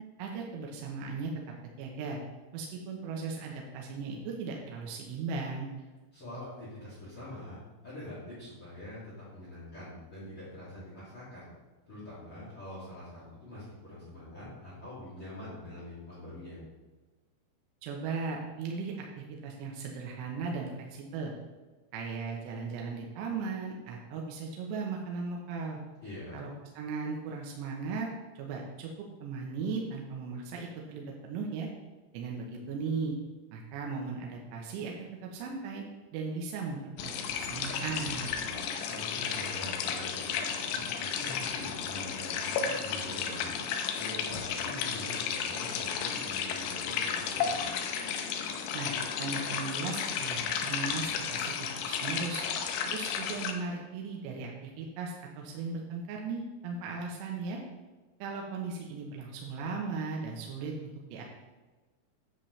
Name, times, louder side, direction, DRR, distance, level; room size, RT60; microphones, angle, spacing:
voice 1, 0.2-1.3 1.8-2.2 2.5-5.7 17.8-21.3 21.9-25.8 26.3-28.1 28.4-28.9 29.2-31.7 32.1-33.1 33.5-35.8 36.1-38.3 48.7-52.4 52.9-57.6 58.2-61.2, right 4 dB, 75° right, 0 dB, 2.7 m, -37 dB
voice 2, 6.1-11.5 11.9-16.6 26.0-26.4 38.8-43.6 43.9-47.6, left 1 dB, 35° left, -9 dB, 2.6 m, -44 dB
sound 1, 37.0-53.5, left 7 dB, 80° left, 2.8 m, -33 dB
10.0 x 7.2 x 3.2 m, 1.3 s
omnidirectional pair, 5.8 m